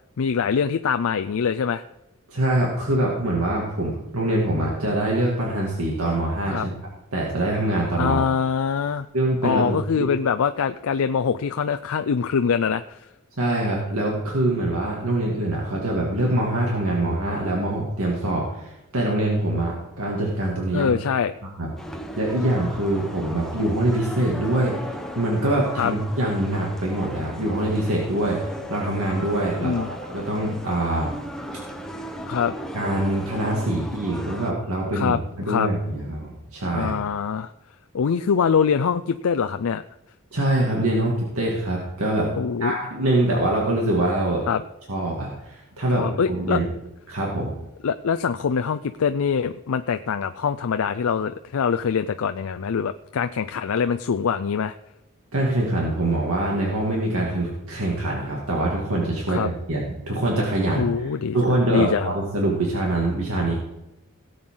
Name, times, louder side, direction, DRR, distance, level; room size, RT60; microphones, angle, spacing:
voice 1, 0.2-1.8 6.5-6.7 8.0-9.1 9.4-13.0 20.7-21.3 25.8-25.9 29.6-29.9 32.3-32.5 34.9-35.2 35.5-35.7 36.7-37.5 37.9-39.8 42.4-42.8 44.5-44.6 45.9-46.6 47.8-54.7 59.3-59.5 60.8-61.4 61.7-62.1, left 6 dB, 75° left, 9 dB, 0.4 m, -24 dB
voice 2, 2.3-6.7 7.1-8.2 9.1-10.1 13.4-20.9 21.6-21.7 22.2-31.1 32.7-36.9 40.3-42.3 42.6-44.4 44.9-46.7 47.1-47.5 55.3-61.1 61.3-63.5, right 1 dB, 80° right, -3 dB, 2.3 m, -24 dB
sound 1, 21.8-34.5, equal, ahead, 0.9 m, -36 dB
18.0 x 7.9 x 3.8 m, 0.93 s
head